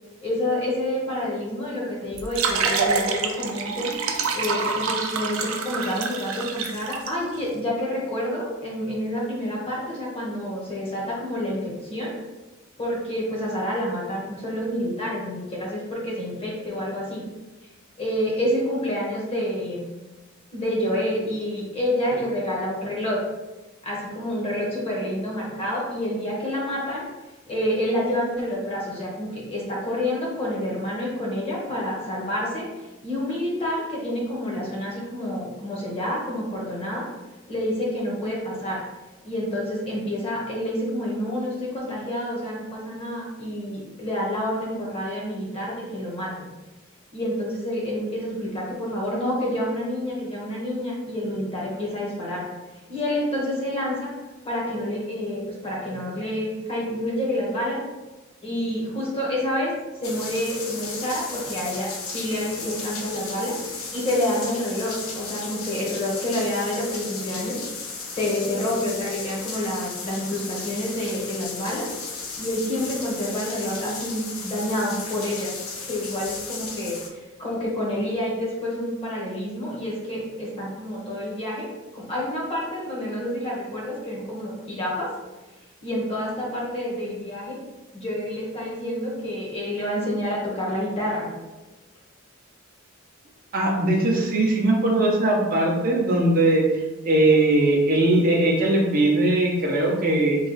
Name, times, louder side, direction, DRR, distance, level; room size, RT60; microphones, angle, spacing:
voice 1, 0.2-3.9 4.3-12.1 12.8-17.2 18.0-19.9 20.5-23.2 23.8-27.0 27.5-32.6 33.0-37.0 37.5-38.8 39.2-46.5 47.1-52.5 52.9-54.1 54.4-57.8 58.4-59.7 60.0-67.6 68.1-71.8 72.4-81.7 81.9-85.1 85.8-87.6 87.9-91.3, left 1 dB, 30° left, -4 dB, 1.0 m, -28 dB
sound 1, 2.1-7.1, right 5 dB, 90° right, 0.4 m, -27 dB
sound 2, 60.0-77.1, left 4 dB, 90° left, 0.5 m, -35 dB
voice 2, 93.5-100.4, right 2 dB, 45° right, -1 dB, 0.6 m, -20 dB
3.1 x 2.3 x 3.8 m, 1.1 s
head